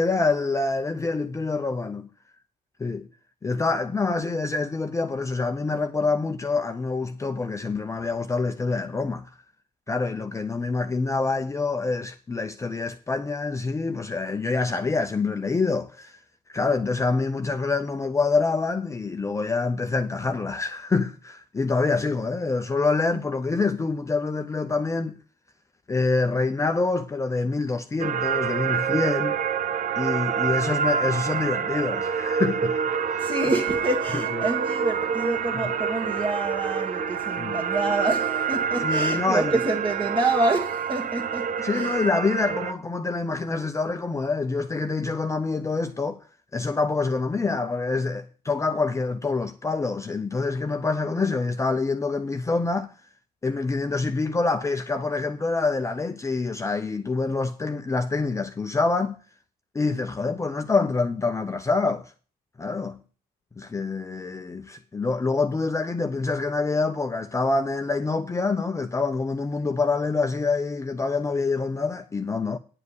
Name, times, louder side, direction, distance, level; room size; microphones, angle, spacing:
voice 1, 0.0-2.1 2.8-3.1 3.4-9.4 9.9-16.2 16.5-25.2 25.9-29.4 30.0-33.3 34.1-34.2 37.4-37.6 38.8-39.6 41.6-46.3 46.5-52.9 53.4-59.2 59.7-62.1 62.6-63.0 63.6-72.6, left 3 dB, 15° left, 0.6 m, -26 dB
sound 1, 28.0-42.7, right 6 dB, 50° right, 0.8 m, -27 dB
sound 2, 32.9-40.7, right 8 dB, 75° right, 1.6 m, -42 dB
voice 2, 33.2-42.0, right 2 dB, 30° right, 1.8 m, -27 dB
9.7 x 5.1 x 8.0 m
cardioid pair, 110°, 17 cm